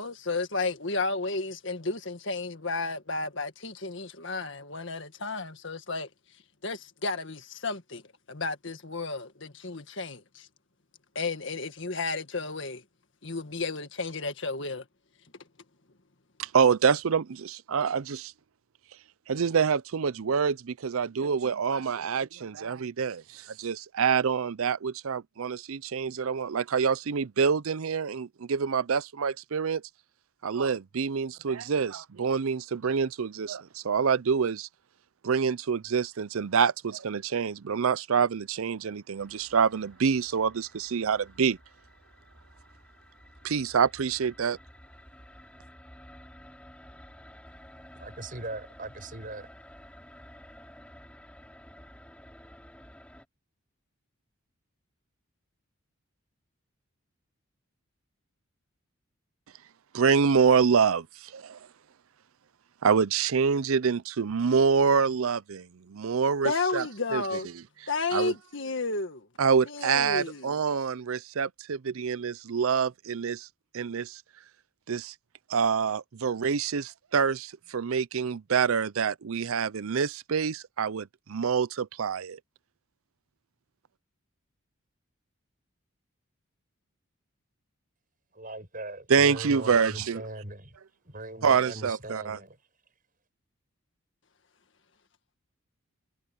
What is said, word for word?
So it's like we always inducing change by by by teaching each mind one at a time. So it's like there's got to be something about this world that you would change, and and if you had it your way, you would be able to change it at your will. Oh, that's what I'm just. I, I just. I just didn't have too much words because I do it with all my actions every day. I just add on that which I want to see change that I want. Like how y'all see me building here and, and giving my best for my experience. I live. Be means to exist. Born means to bring into existence. So all I do is bring into existence, and that's what's going to change. But I'm not striving to change anything. I'm just striving to be so others can see how to be. Peace. I appreciate that. I can see that. I can see that. Bring more love. I would change it into more loving, more receptivity. There we go. Thank I would, you. I would Please. add on receptivity in this love, in this, in this, this uh, voracious thirst for making better that we have in this space. I would multiply it. I like that. Thank Bring you, Virtue. Bring Part of self, God.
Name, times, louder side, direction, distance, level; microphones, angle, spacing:
voice 1, 0.0-6.1 6.6-8.0 8.3-10.5 11.2-12.8 13.2-14.8 66.4-67.5 67.9-69.3 69.7-70.6, left 3 dB, 55° left, 1.8 m, -32 dB
voice 2, 16.4-18.3 19.3-29.8 30.4-34.7 35.2-41.6 43.4-44.6 59.9-61.6 62.8-66.9 67.1-67.2 68.1-68.3 69.4-73.5 73.7-74.2 74.9-75.1 75.5-82.4 89.1-90.2 91.4-92.4, right 6 dB, 75° right, 0.5 m, -26 dB
sound 1, 39.2-53.2, equal, 5° left, 5.3 m, -52 dB
voice 3, 47.9-49.5 88.3-90.8 91.0-92.6, right 2 dB, 40° right, 7.7 m, -40 dB
head